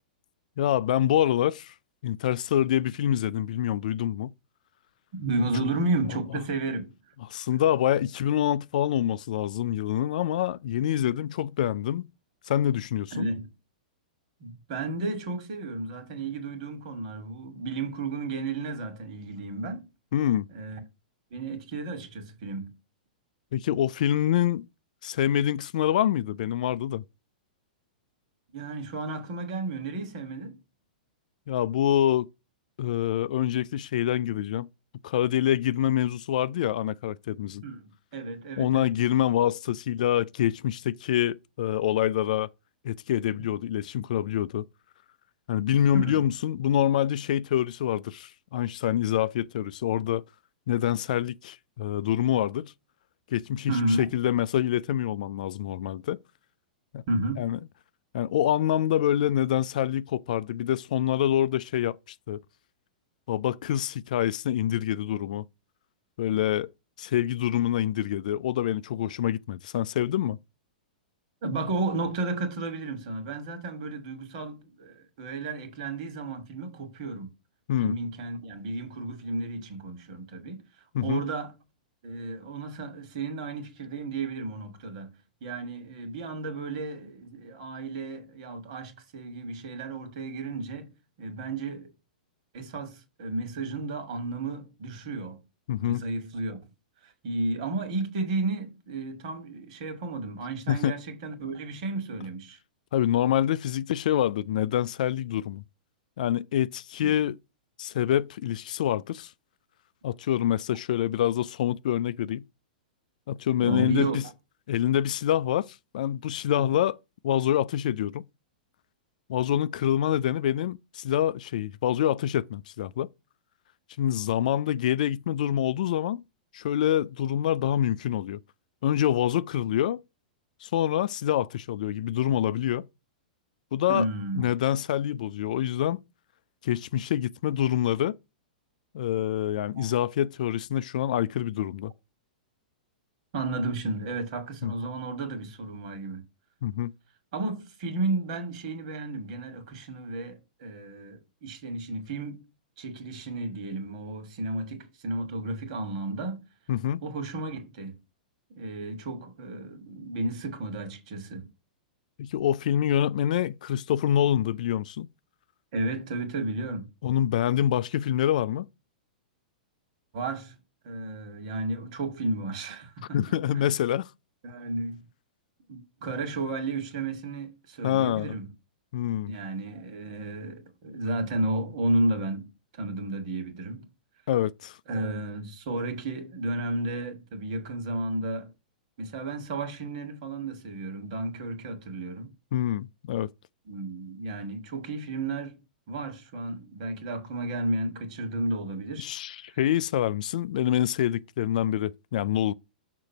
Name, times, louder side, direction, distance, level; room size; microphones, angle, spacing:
voice 1, 0.6-1.7 2.0-4.3 7.2-12.1 12.5-13.3 20.1-20.5 23.5-24.7 25.0-27.0 31.5-32.3 32.8-34.7 35.0-37.6 38.6-42.5 42.8-44.7 45.5-50.2 50.7-52.7 53.3-53.7 54.0-56.2 56.9-57.0 57.4-57.6 58.1-62.0 62.3-62.4 63.3-65.4 66.2-66.7 67.0-70.4 77.7-78.0 80.9-81.2 95.7-96.0 100.7-100.9 102.9-105.6 106.2-107.4 107.8-109.3 110.0-112.4 113.3-114.2 114.7-115.7 115.9-117.0 117.2-118.2 119.3-123.1 124.0-126.2 126.5-128.4 128.8-130.0 130.6-132.9 133.7-134.1 134.4-136.0 136.6-138.2 138.9-141.9 144.6-144.7 146.6-146.9 156.7-157.0 162.2-165.1 167.0-168.7 173.1-174.1 177.8-178.3 178.9-179.3 184.3-184.8 192.5-193.3 199.0-202.5, left 11 dB, 60° left, 0.4 m, -26 dB
voice 2, 5.1-6.9 13.1-13.5 14.4-19.8 20.5-20.8 21.3-22.7 28.5-30.6 37.6-38.9 45.9-46.2 53.7-54.1 57.1-57.5 71.4-77.3 77.8-80.6 81.0-81.5 82.0-85.1 85.4-90.9 91.2-91.9 92.5-95.4 95.8-96.6 97.0-102.6 107.0-107.2 113.6-114.2 133.9-134.5 139.8-139.9 143.3-146.2 147.3-152.4 152.8-156.4 157.0-157.9 158.6-161.5 165.7-166.9 170.1-170.5 170.8-173.2 173.5-173.6 174.4-175.0 175.7-178.5 179.3-182.5 182.8-183.9 184.9-188.5 189.0-192.3 193.7-195.6 195.9-199.1, right 2 dB, 55° right, 2.4 m, -32 dB
6.5 x 3.8 x 5.8 m
hypercardioid pair, 110°, 5 cm